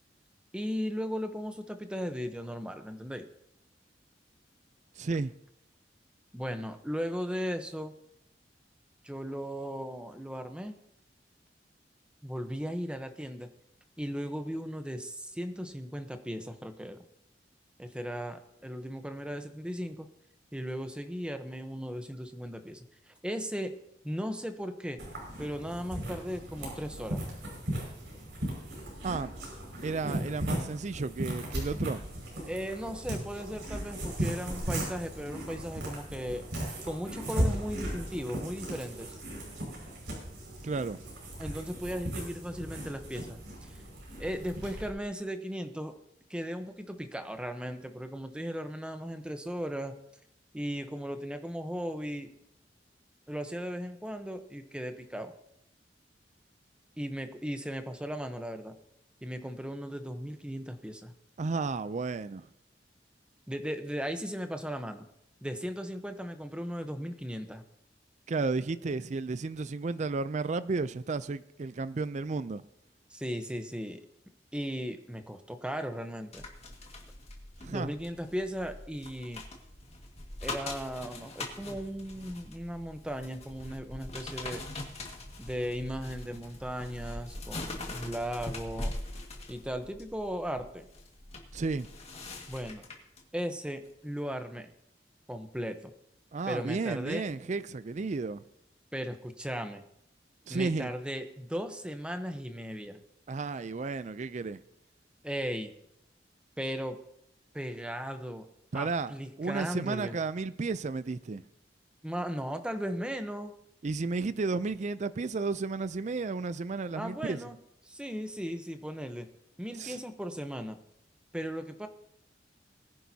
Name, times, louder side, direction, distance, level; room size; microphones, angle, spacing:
voice 1, 0.5-3.2 6.3-7.9 9.0-10.7 12.2-13.5 14.0-17.0 17.8-20.1 20.5-23.7 24.0-25.0 25.4-27.2 32.4-36.4 36.8-39.1 41.4-43.8 44.2-45.9 46.3-49.9 50.5-52.3 53.3-55.3 57.0-58.7 59.2-61.1 63.5-65.0 65.4-67.6 73.1-74.0 74.5-76.4 77.7-79.4 80.4-84.6 85.4-88.9 89.5-90.9 92.5-92.9 93.3-94.7 95.3-95.9 96.5-97.2 98.9-99.8 100.5-103.0 105.2-105.7 106.6-107.0 107.5-108.4 108.7-110.2 112.0-113.5 117.0-117.6 117.9-119.3 119.6-120.8 121.3-121.9, equal, 5° right, 0.9 m, -37 dB
voice 2, 5.0-5.3 29.0-29.3 29.8-32.0 40.6-41.0 61.4-62.5 68.3-72.6 77.6-77.9 91.5-91.9 96.3-98.4 100.5-100.9 103.3-104.6 108.7-111.4 113.8-117.4 119.8-120.0, right 3 dB, 40° right, 0.4 m, -33 dB
sound 1, 25.0-44.9, right 1 dB, 80° right, 5.6 m, -37 dB
sound 2, 76.3-93.2 93.6-93.9, left 2 dB, 35° left, 1.8 m, -42 dB
21.5 x 10.0 x 2.8 m
head